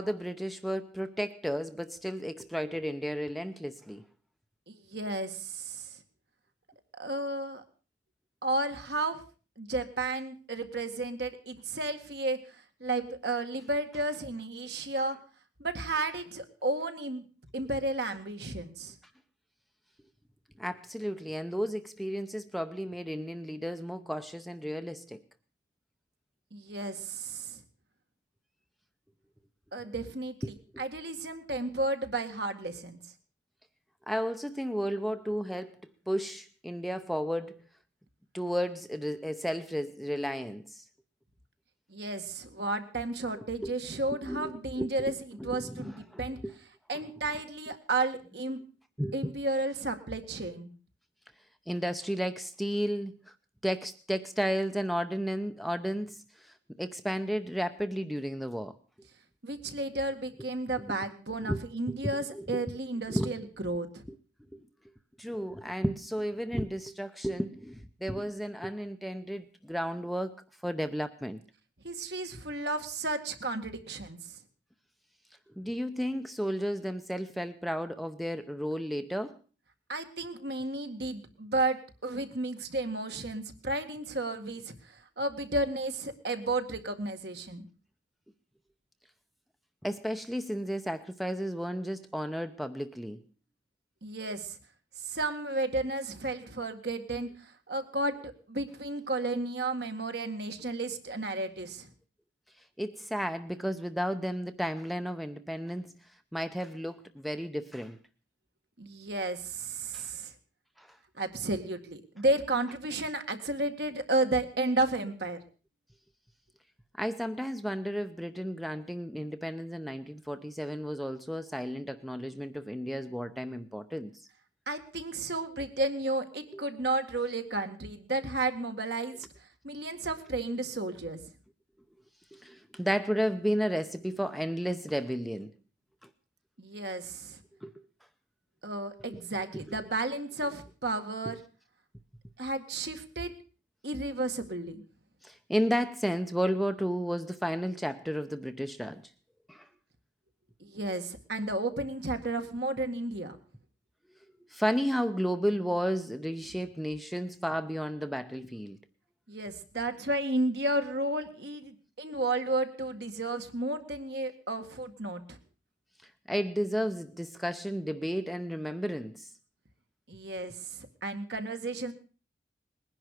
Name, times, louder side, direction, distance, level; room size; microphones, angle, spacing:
voice 1, 0.0-4.0 20.6-25.2 30.4-30.8 34.1-37.7 38.3-40.8 43.3-43.7 44.3-45.1 45.4-46.5 49.0-49.1 51.7-53.2 53.6-58.8 60.9-61.1 61.4-61.6 61.9-62.0 62.3-62.6 63.1-63.3 64.5-64.6 65.2-71.4 75.6-79.4 89.8-93.2 102.8-108.0 109.9-110.1 110.8-111.0 117.0-124.3 126.5-126.6 132.3-135.5 137.6-137.7 139.1-139.2 139.5-139.6 145.2-149.0 149.5-149.7 154.5-158.8 166.0-169.3, equal, ahead, 0.7 m, -33 dB
voice 2, 4.7-5.9 7.0-7.6 8.4-9.2 9.6-12.4 12.8-15.2 15.6-17.2 17.5-19.0 26.5-27.6 29.7-30.4 30.8-33.0 41.9-46.4 46.9-48.6 49.1-50.7 59.4-64.0 71.8-74.2 79.9-87.7 94.0-94.6 95.0-101.9 108.8-110.3 111.2-115.4 124.7-129.3 129.6-131.2 136.6-137.4 138.6-141.4 142.4-143.3 143.8-144.8 150.6-153.4 159.3-165.4 170.1-171.9, right 2 dB, 60° right, 2.0 m, -32 dB
20.5 x 10.5 x 6.5 m
head